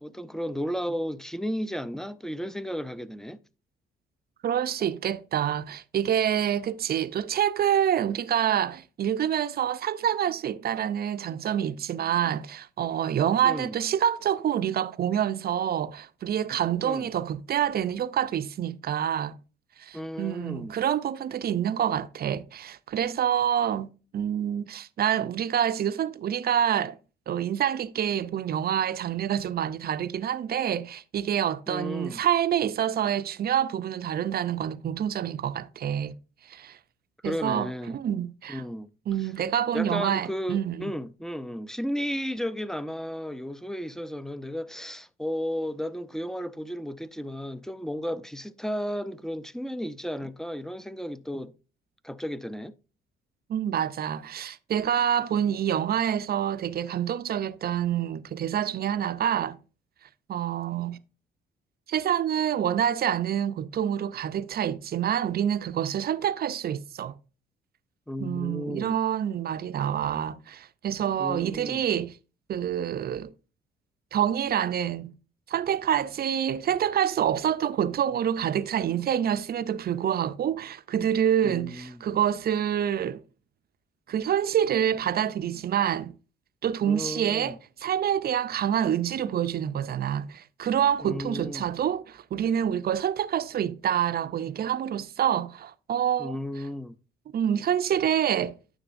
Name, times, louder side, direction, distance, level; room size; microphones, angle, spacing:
voice 1, 0.0-3.4 13.4-13.7 16.8-17.1 19.9-20.8 31.7-32.2 37.2-38.0 38.5-38.9 39.7-51.5 52.0-52.7 68.1-69.0 71.2-71.8 81.4-82.0 86.8-87.6 91.0-91.7 96.2-97.0, equal, ahead, 0.5 m, -34 dB
voice 2, 4.4-19.4 19.8-27.0 27.3-36.1 36.5-36.8 37.2-38.6 39.1-40.9 53.5-59.6 60.3-61.0 61.9-67.1 68.2-72.1 72.5-73.3 74.1-75.1 75.5-83.2 84.1-86.1 86.6-96.4 97.3-98.5, right 9 dB, 50° right, 0.5 m, -27 dB
9.9 x 6.4 x 2.5 m
cardioid pair, 90°, 20 cm